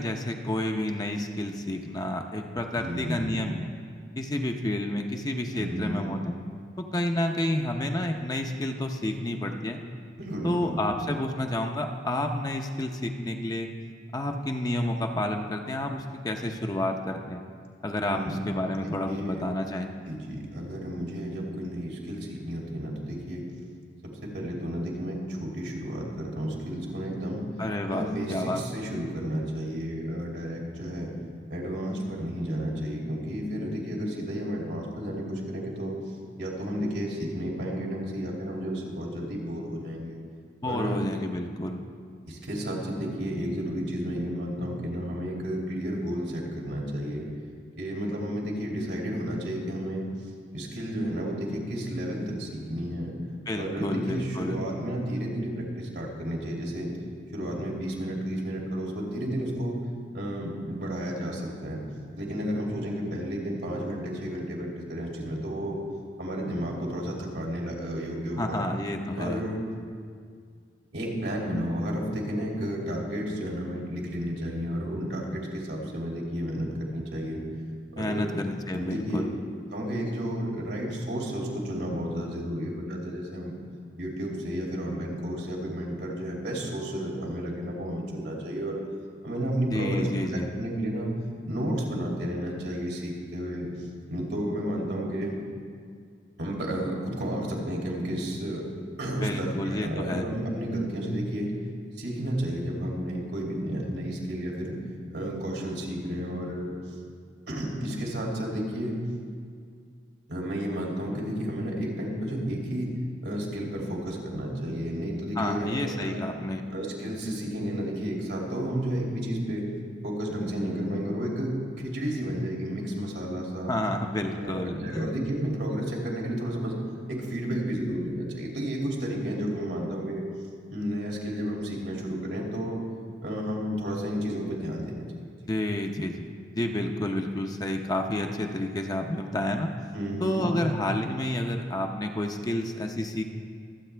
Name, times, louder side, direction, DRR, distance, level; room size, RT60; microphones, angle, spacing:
voice 1, 0.0-3.7 4.2-6.4 6.8-9.8 10.4-13.7 14.1-17.4 17.8-19.9 27.6-28.6 40.6-41.9 53.5-54.6 68.4-69.4 78.0-79.3 89.7-90.5 99.2-100.3 115.4-116.6 123.7-125.1 135.5-139.7 140.2-143.2, left 1 dB, 20° left, 3 dB, 0.7 m, -30 dB
voice 2, 2.7-3.3 5.5-6.1 10.2-10.8 18.0-18.4 19.1-19.4 20.1-23.4 24.3-27.5 27.9-31.1 31.5-35.9 36.4-40.2 40.6-41.0 42.3-47.3 47.8-50.1 50.5-53.1 53.6-56.9 57.3-59.8 60.1-61.8 62.2-65.8 66.2-68.6 69.1-69.6 70.9-77.4 77.9-78.3 78.7-79.2 79.7-83.6 84.0-88.8 89.2-91.1 91.5-93.7 94.1-95.4 96.4-98.6 99.0-101.5 102.0-104.8 105.1-106.7 107.5-109.0 110.3-112.9 113.2-115.7 116.0-116.2 116.7-119.7 120.0-123.7 124.4-126.7 127.1-130.2 130.7-132.8 133.2-135.0 135.4-135.5 139.9-140.5, equal, 80° right, -2 dB, 2.7 m, -32 dB
24.0 x 8.4 x 3.4 m, 2.1 s
head